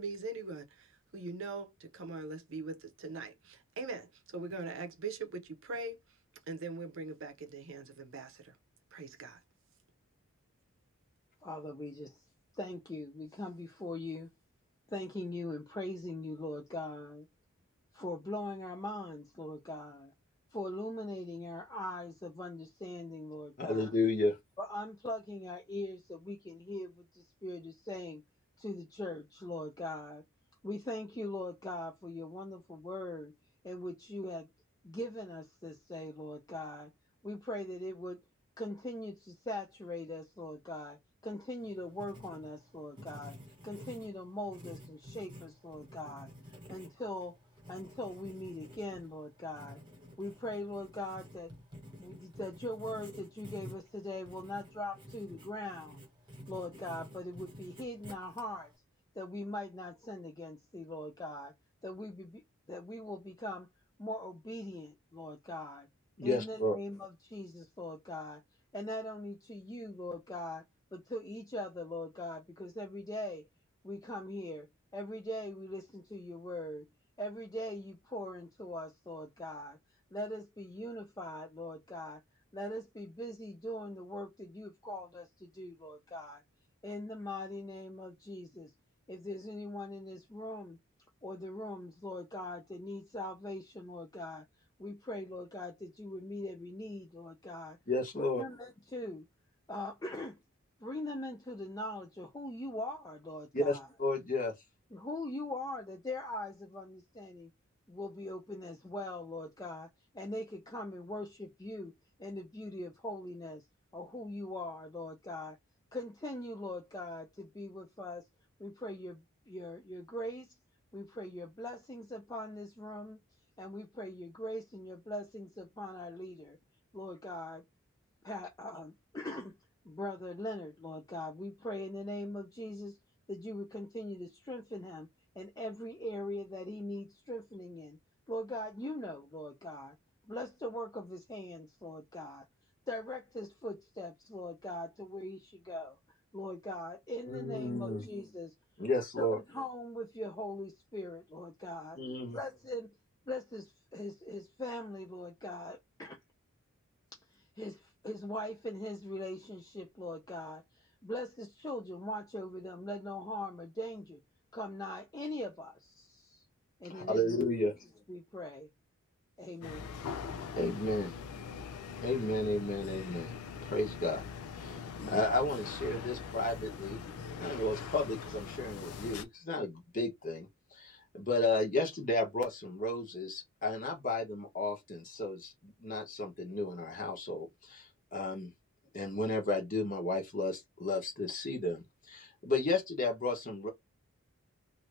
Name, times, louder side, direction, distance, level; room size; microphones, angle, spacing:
voice 1, 0.0-6.0 6.5-8.6 8.9-9.4, right 3 dB, 60° right, 0.7 m, -42 dB
voice 2, 11.4-12.2 12.5-14.3 14.9-17.3 17.9-20.1 20.5-23.9 24.6-28.2 28.6-30.2 30.6-33.3 33.6-34.5 34.8-36.9 37.2-38.2 38.6-43.3 43.6-47.4 47.7-49.8 50.2-51.5 52.0-56.0 56.5-58.7 59.2-61.5 61.8-62.4 62.7-63.7 64.0-65.9 66.2-68.4 68.7-70.6 70.9-73.4 73.8-74.7 74.9-76.9 77.2-79.8 80.1-82.2 82.5-86.4 86.8-88.7 89.1-90.8 91.2-94.4 94.8-97.8 98.1-99.2 99.7-100.4 100.8-103.9 104.9-107.5 107.9-109.9 110.1-111.9 112.2-113.6 113.9-115.6 115.9-118.3 118.6-120.5 120.9-123.2 123.6-126.6 126.9-127.6 128.2-129.5 129.8-133.0 133.3-135.1 135.4-138.0 138.3-139.9 140.3-142.4 142.9-146.0 146.3-148.5 149.2-152.0 152.3-152.9 153.3-156.2 157.3-164.2 164.5-166.4 166.8-167.7 168.1-168.7 169.4-169.9, left 1 dB, 15° left, 0.4 m, -41 dB
voice 3, 23.6-24.4 66.2-66.7 97.9-98.4 103.5-104.5 147.3-148.0 148.8-149.4 152.0-152.4 166.9-167.7 170.6-171.1 172.0-173.3 173.6-174.2 174.5-177.0 177.4-188.5 188.9-193.7, left 2 dB, 35° left, 1.0 m, -33 dB
Writing, 41.6-58.8, equal, 20° right, 1.3 m, -52 dB
sound 1, 169.6-179.2, left 6 dB, 90° left, 0.4 m, -42 dB
2.8 x 2.6 x 3.1 m
head